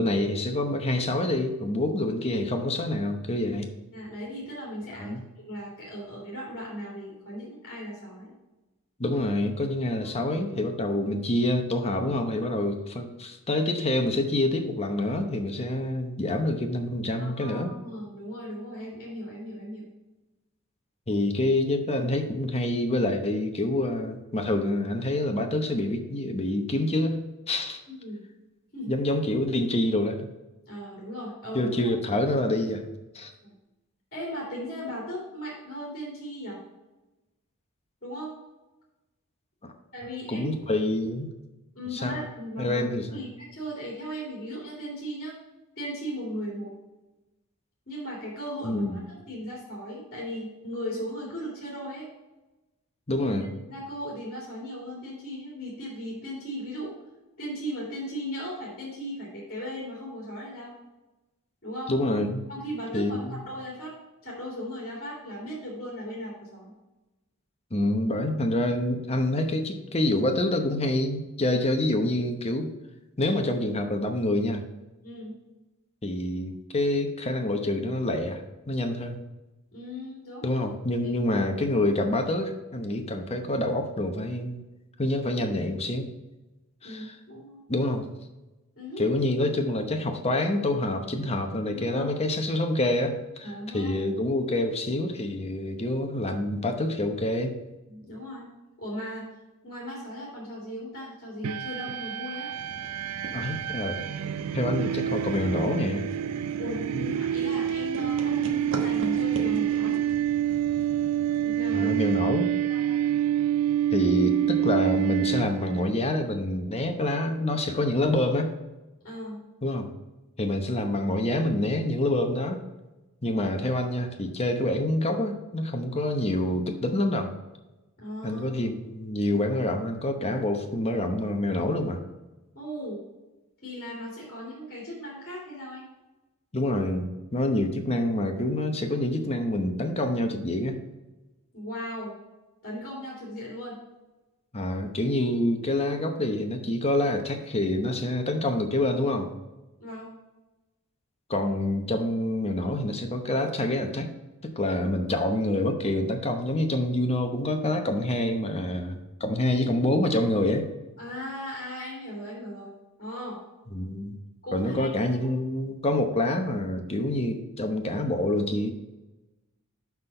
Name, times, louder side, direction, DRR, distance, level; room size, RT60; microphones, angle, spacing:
voice 1, 0.0-3.7 5.0-5.2 9.0-17.7 21.1-27.2 27.5-27.8 28.9-30.3 31.5-32.9 33.1-33.3 39.6-39.7 40.3-41.3 41.9-42.2 42.6-43.2 48.6-49.0 53.1-53.6 61.9-62.4 62.9-63.4 67.7-72.7 73.2-74.6 76.0-79.2 80.4-84.6 85.0-86.1 86.8-87.1 87.7-88.1 89.0-97.5 103.3-104.0 104.5-106.0 106.9-107.0 111.7-112.5 113.9-118.5 119.6-119.9 120.4-122.6 123.2-127.3 128.2-132.0 136.5-140.8 144.5-149.3 151.3-154.1 154.4-160.7 163.7-164.2 164.5-168.7, left 1 dB, 30° left, 6 dB, 0.9 m, -27 dB
voice 2, 3.9-5.2 5.5-8.3 17.2-19.9 27.9-28.2 28.7-29.0 30.7-31.8 33.4-33.5 34.1-36.6 38.0-38.3 39.9-40.5 41.7-42.8 43.1-45.4 45.8-46.7 47.9-52.1 53.7-56.9 57.4-60.7 61.6-61.9 62.5-63.9 64.2-66.7 75.0-75.4 79.7-80.5 81.0-81.1 86.8-87.6 88.8-89.1 91.7-92.1 93.4-94.0 97.9-98.5 98.8-99.3 99.6-102.5 106.6-110.0 111.3-112.0 112.7-113.0 119.0-119.4 128.0-128.5 132.5-133.0 133.6-135.9 141.5-142.1 142.6-143.8 149.8-150.1 161.0-162.7 163.0-163.4 164.4-165.2, equal, 45° left, -4 dB, 2.7 m, -37 dB
sound 1, 101.4-115.9, right 11 dB, 80° right, 0.4 m, -27 dB
sound 2, 102.5-112.2, right 1 dB, 60° right, 1.2 m, -42 dB
6.0 x 5.9 x 5.4 m, 1.1 s
head